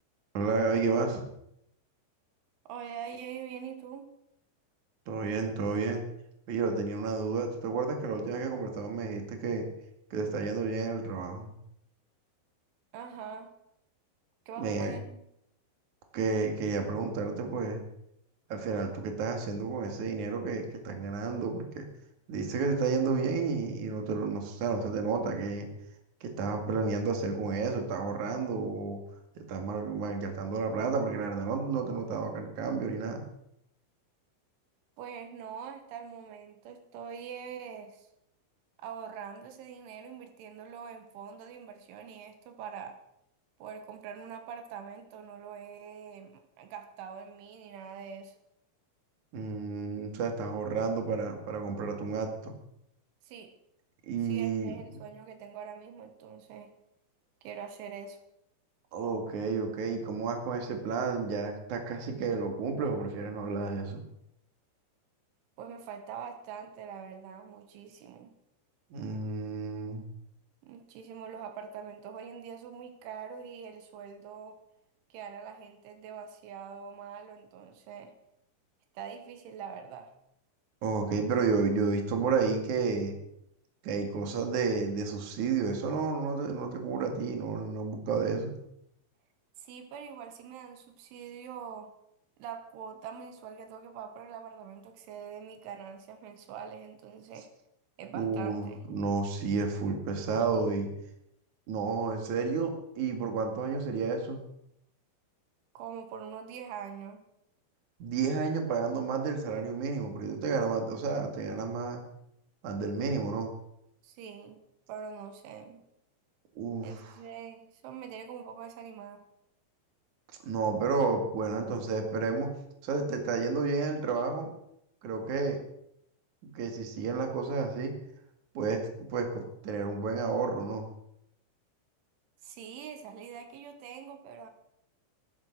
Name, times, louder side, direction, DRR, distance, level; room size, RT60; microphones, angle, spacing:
voice 1, 0.3-1.2 5.1-6.0 6.5-9.7 10.1-11.5 14.6-14.9 16.1-17.8 18.5-21.9 22.3-25.7 26.2-29.0 29.4-33.2 49.3-52.6 54.1-54.7 58.9-64.0 68.9-70.0 80.8-83.2 83.8-88.6 98.1-100.9 101.7-104.4 108.0-112.0 112.6-113.5 116.6-116.9 120.4-122.5 122.8-124.5 125.0-125.6 126.4-127.9 128.5-128.8 129.1-130.9, right 4 dB, 50° right, 4 dB, 3.1 m, -31 dB
voice 2, 2.7-4.1 12.9-13.5 14.5-15.2 35.0-38.1 38.8-43.0 43.6-48.4 53.2-53.5 54.2-56.7 57.4-58.2 65.6-68.4 70.6-74.6 75.1-78.1 79.0-80.1 89.6-91.9 92.4-97.5 98.0-98.9 105.8-107.3 114.0-114.6 114.9-115.8 116.8-119.2 132.4-134.5, right 7 dB, 85° right, 7 dB, 3.8 m, -44 dB
15.0 x 13.0 x 6.0 m, 0.78 s
omnidirectional pair, 5.4 m